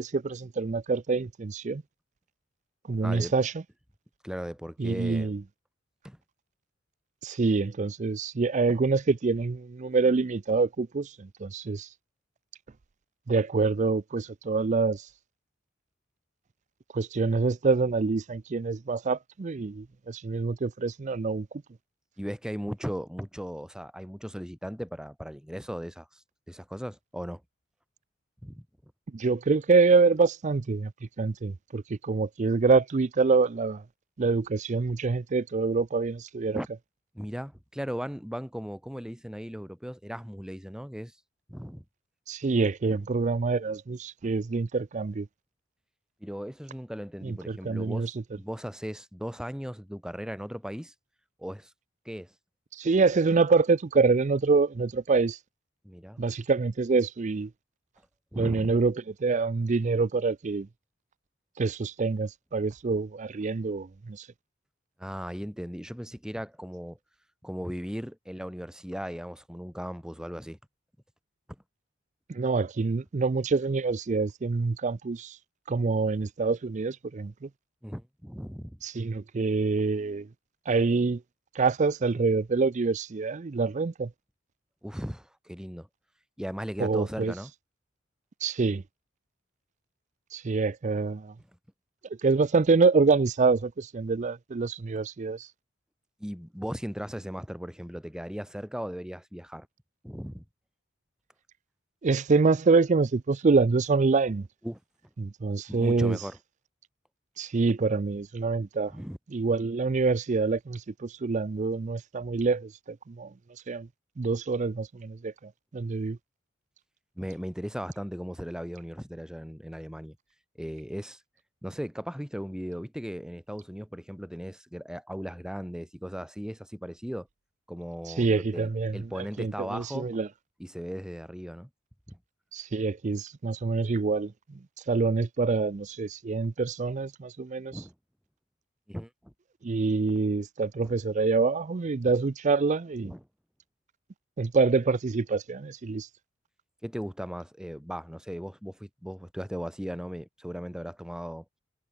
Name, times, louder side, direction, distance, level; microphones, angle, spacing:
voice 1, 0.0-1.8 2.9-3.5 4.8-5.4 7.2-11.9 13.3-15.0 16.9-21.5 29.1-30.9 31.2-33.8 34.2-36.6 42.3-45.3 47.2-48.1 52.7-55.4 56.2-57.5 58.4-58.9 59.2-60.7 61.6-64.3 72.3-75.4 75.7-77.5 78.8-80.3 80.7-81.2 81.6-84.1 86.8-87.3 88.4-88.8 90.3-91.3 92.2-95.5 102.0-104.5 105.2-106.2 107.4-108.9 109.3-113.3 113.7-113.9 114.2-115.3 115.7-116.2 128.2-129.1 129.4-130.3 132.5-134.3 134.9-137.8 139.6-143.1 144.4-146.1, right 4 dB, 35° right, 0.4 m, -26 dB
voice 2, 3.0-3.3 4.2-5.3 6.0-6.2 22.2-27.4 28.4-28.7 36.5-36.7 37.1-41.1 41.5-41.8 42.9-43.0 46.2-48.1 48.4-50.9 51.4-51.7 52.1-52.3 55.8-56.2 58.3-58.8 65.0-67.0 67.4-70.6 77.8-78.8 84.8-85.9 86.4-87.5 96.2-99.7 100.0-100.4 104.6-104.8 105.7-106.4 108.9-109.2 117.2-120.2 120.6-121.2 121.6-127.3 127.7-130.1 130.6-131.7 132.1-132.2 137.7-137.9 138.9-139.3 140.8-141.0 143.0-143.2 146.8-151.4, equal, 5° right, 5.4 m, -37 dB
head